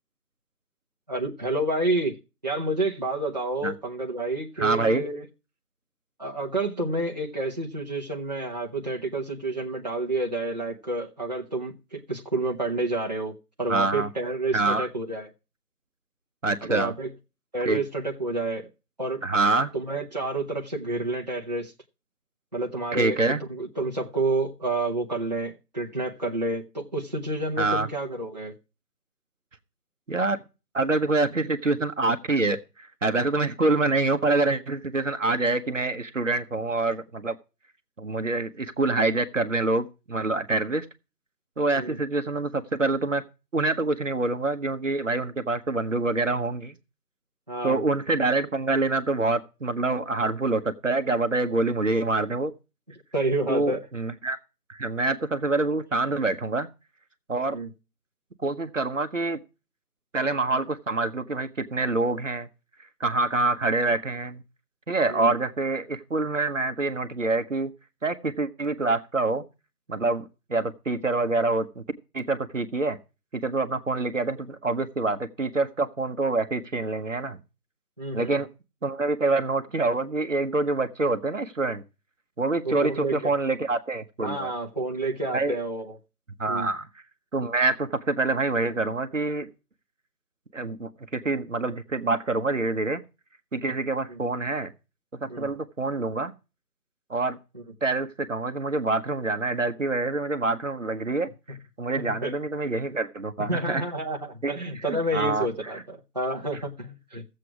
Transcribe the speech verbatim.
Hello- hello भाई। यार मुझे एक बात बताओ हाँ। पंकज भाई कि हाँ भाई। अ- अगर तुम्हें एक ऐसी सिचुएशन में हाइपोथेटिकल सिचुएशन में डाल दिया जाए, लाइक अगर तुम एक स्कूल में पढ़ने जा रहे हो और वहां पे एक हाँ। टेररिस्ट हाँ। अटैक हो जाए। अगर अच्छा। वहां पे ठीक। टेररिस्ट अटैक हो जाए और हाँ। तुम्हें चारों तरफ से घेर लें टेररिस्ट, मतलब तुम्हारे ठीक है। तुम तुम सबको अ, वो कर लें, किडनैप कर लें, तो उस सिचुएशन में तुम हाँ क्या करोगे? यार, अगर देखो ऐसी सिचुएशन आती है, अ, वैसे तो मैं स्कूल में नहीं हूँ, पर अगर ऐसी सिचुएशन आ जाए कि मैं स्टूडेंट हूँ और मतलब मुझे स्कूल हाईजैक कर रहे हैं लोग, मतलब टेररिस्ट, तो ऐसी हम्म। सिचुएशन में तो सबसे पहले तो मैं उन्हें तो कुछ नहीं बोलूंगा, क्योंकि भाई उनके पास तो बंदूक वगैरह होंगी। तो हाँ। उनसे डायरेक्ट पंगा लेना तो बहुत मतलब हार्मफुल हो सकता है, क्या पता ये गोली मुझे ही मार दें वो। सही बात है। तो मैं मैं तो सबसे पहले बिल्कुल शांत बैठूंगा और हम्म। कोशिश करूंगा कि पहले माहौल को समझ लूं कि भाई कितने लोग हैं, कहाँ कहाँ खड़े बैठे हैं। ठीक है। हम्म। और जैसे स्कूल में मैं तो ये नोट किया है कि चाहे किसी भी क्लास का हो, मतलब या तो टीचर वगैरह हो, टीचर तो ठीक ही है, टीचर तो अपना फोन लेके आते हैं, तो ऑब्वियस सी बात है टीचर्स का फोन तो वैसे ही छीन लेंगे, है ना। हम्म। लेकिन हम्म। तुमने भी कई बार नोट किया होगा कि एक दो जो बच्चे होते हैं ना, स्टूडेंट, वो भी वो चोरी फोन छुप के लेके, फोन लेके आते हैं स्कूल में। हाँ फोन लेके भाई। आते हैं वो। हम्म। हाँ। तो मैं तो सबसे पहले भाई वही करूंगा कि अ, किसी मतलब जिससे बात करूंगा धीरे धीरे कि किसी के पास हम्म। फोन है, तो सबसे हम्म। पहले तो फोन लूंगा और हम्म। टेररिस्ट से कहूंगा कि मुझे बाथरूम जाना है, डर की वजह से मुझे बाथरूम लग रही है, तो मुझे जाने दो, नहीं तो मैं यही कर दूंगा। ठीक। पता है, मैं यही हाँ। सोच रहा था। हाँ।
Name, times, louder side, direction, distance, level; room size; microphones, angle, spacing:
voice 1, 1.1-2.2 2.4-5.2 6.2-15.3 16.6-17.1 17.5-18.7 19.0-19.2 19.7-21.7 22.5-28.5 41.7-42.0 47.5-47.8 53.1-53.8 57.5-57.7 65.1-65.3 78.0-78.4 82.6-83.3 84.2-86.0 86.5-86.7 94.1-94.2 95.3-95.5 102.0-102.3 103.4-107.2, right 2 dB, 25° right, 0.9 m, -29 dB
voice 2, 4.6-5.1 13.7-14.1 14.5-14.9 16.4-16.9 17.6-17.8 19.2-19.7 22.9-23.4 27.6-27.9 30.1-30.4 30.7-37.4 38.0-40.9 41.6-43.2 43.5-46.7 47.6-52.5 53.5-54.4 54.7-56.7 57.3-57.6 58.4-59.4 60.1-62.5 63.0-64.4 64.9-67.7 68.0-69.4 69.9-70.2 70.5-71.8 72.1-73.0 73.3-77.4 78.1-78.5 78.8-81.8 82.4-84.5 85.3-85.6 86.4-86.9 87.3-89.5 90.5-93.0 93.5-94.7 95.2-96.3 97.1-97.4 97.8-101.3 101.8-103.8 104.4-104.5 104.9-105.7, right 3 dB, 55° right, 1.1 m, -26 dB
14.5 x 7.7 x 4.7 m
figure-of-eight pair, 175°, 47 cm